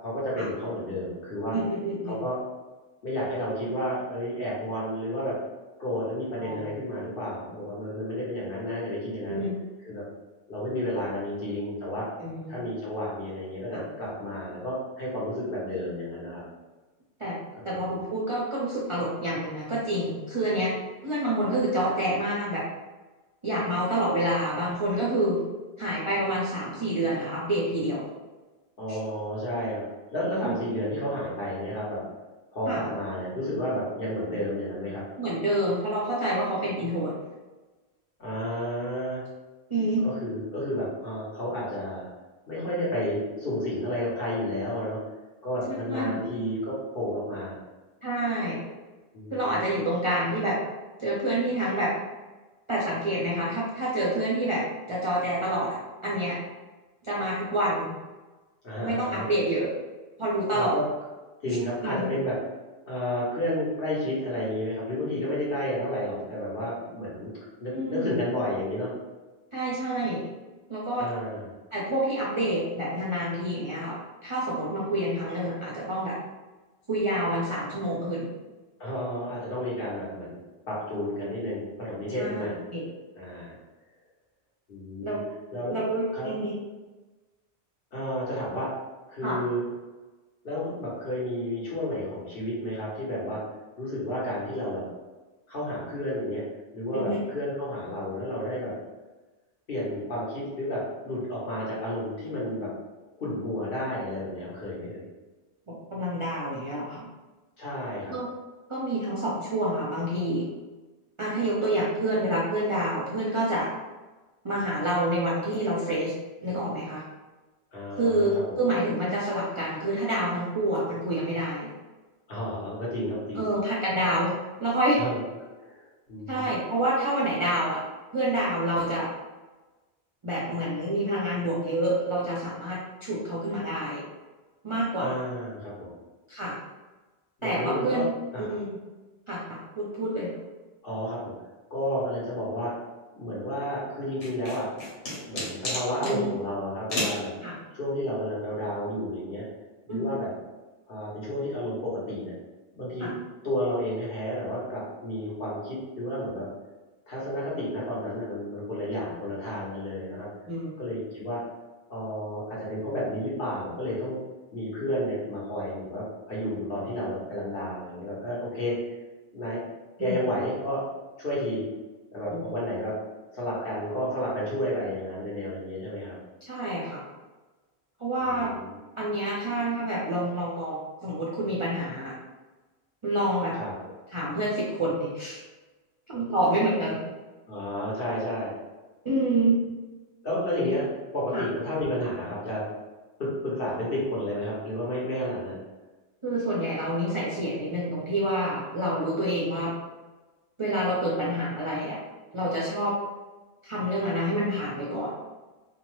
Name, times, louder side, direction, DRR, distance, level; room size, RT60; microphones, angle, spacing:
voice 1, 0.0-1.6 2.0-2.4 3.0-5.3 5.8-9.4 9.8-10.0 10.5-12.1 12.5-16.4 17.7-17.8 28.8-29.8 30.1-32.0 32.5-35.0 38.2-39.2 40.0-42.1 42.5-45.0 45.4-47.6 49.1-49.6 58.6-59.3 60.5-60.8 61.4-62.3 62.9-67.3 67.6-68.9 71.0-71.5 78.8-80.4 80.7-82.5 83.2-83.6 84.7-85.2 85.5-85.8 86.1-86.3 87.9-88.7 89.1-89.6 90.4-93.4 93.8-94.8 95.5-96.4 96.7-98.7 99.7-102.7 103.2-105.0 107.6-108.1 117.7-118.3 122.3-123.4 125.0-125.2 125.6-126.5 135.0-136.0 137.4-138.0 138.3-138.5 140.8-141.2 141.7-142.7 143.1-144.7 145.3-147.3 147.7-149.4 149.9-150.3 150.9-152.3 152.7-153.1 153.4-156.4 157.1-160.3 160.8-161.4 161.9-164.2 164.5-169.0 169.3-169.6 170.0-170.8 171.2-171.6 172.1-172.9 173.3-176.1 178.2-178.7 183.6-183.7 187.5-188.5 190.2-190.9 191.1-192.6 193.2-195.6, equal, 55° left, -6 dB, 1.1 m, -31 dB
voice 2, 1.5-2.2 6.4-6.6 9.3-9.5 12.2-12.6 17.2-17.4 17.6-20.7 21.0-22.6 23.4-25.4 25.8-28.1 28.9-29.0 30.5-30.6 32.7-32.8 35.2-37.1 39.7-40.0 45.7-46.2 48.0-48.6 49.3-50.6 51.0-51.9 52.7-54.6 54.9-55.8 56.0-56.4 57.0-57.9 58.8-59.7 60.2-60.8 61.5-61.6 61.8-62.1 67.7-68.1 69.5-70.2 70.7-71.1 71.7-74.0 74.2-76.2 76.9-78.3 82.1-82.9 85.0-85.2 85.7-86.6 89.2-89.4 96.9-97.2 105.7-107.1 108.1-108.3 108.7-110.5 111.2-113.7 114.4-116.1 116.4-117.0 118.0-121.7 123.4-124.3 124.6-125.0 126.3-127.8 128.1-129.1 130.2-134.0 134.6-135.2 136.3-136.6 137.4-138.1 138.4-138.8 139.3-140.3 146.0-146.3 147.4-147.5 149.9-150.0 153.0-153.1 160.5-160.7 170.0-170.2 172.3-172.5 176.5-177.1 178.0-178.6 179.0-182.1 183.0-183.6 184.1-185.4 186.1-187.0 189.0-189.6 190.6-190.7 191.3-191.4 196.2-199.7 200.6-202.0 202.3-203.0 203.6-205.1, right 1 dB, 45° right, -6 dB, 0.4 m, -28 dB
sound 1, 144.2-146.2 146.9-147.2, left 1 dB, 90° left, 1.2 m, -31 dB
2.7 x 2.1 x 3.0 m, 1.2 s
omnidirectional pair, 1.2 m